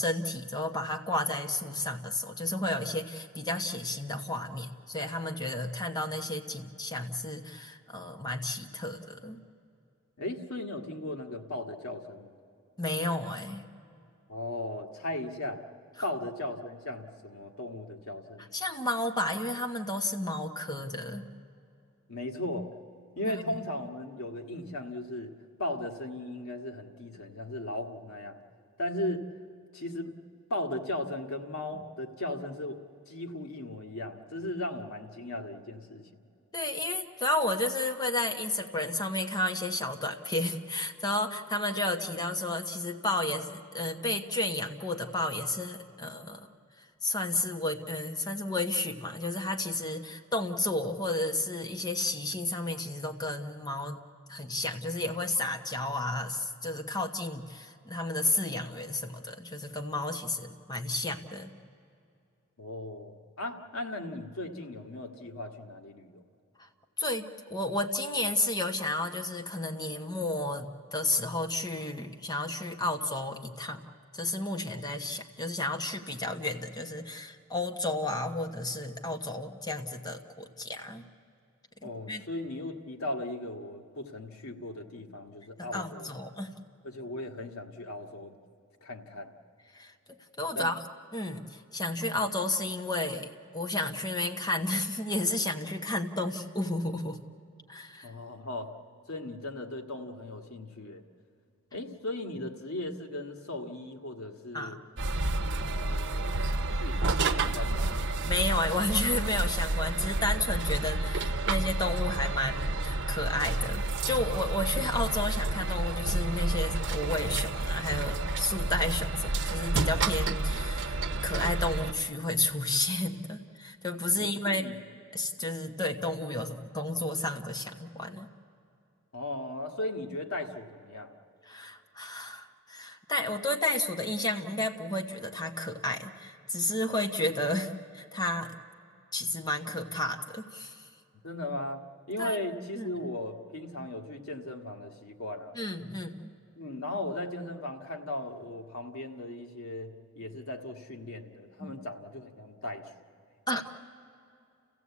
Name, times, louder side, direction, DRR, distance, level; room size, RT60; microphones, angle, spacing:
voice 1, 0.0-9.4 12.8-13.7 18.4-21.2 23.3-23.6 36.5-46.5 47.0-54.0 54.3-61.5 67.0-73.8 74.1-81.0 81.8-82.2 85.6-86.5 89.7-90.8 91.1-97.2 97.7-98.1 104.5-104.8 107.8-108.0 108.2-124.7 125.1-128.3 131.5-138.5 139.1-140.9 142.2-142.4 142.7-142.9 145.5-146.3 151.6-151.7 153.5-153.6, left 2 dB, 20° left, 5 dB, 1.2 m, -32 dB
voice 2, 10.2-12.3 14.3-15.6 16.0-18.5 22.1-22.7 23.2-28.4 28.8-29.3 29.7-30.2 30.5-32.8 33.1-36.1 62.6-66.2 81.8-86.1 86.8-88.4 88.8-89.3 90.6-90.7 98.0-98.7 99.1-101.0 101.7-104.8 105.6-106.3 106.7-107.9 124.2-124.7 129.1-131.1 141.2-145.5 146.6-152.9, left 1 dB, 90° left, 2 dB, 1.8 m, -37 dB
sound 1, 105.0-121.9, right 2 dB, 60° right, 0.9 m, -30 dB
30.0 x 15.5 x 8.4 m, 2.6 s
head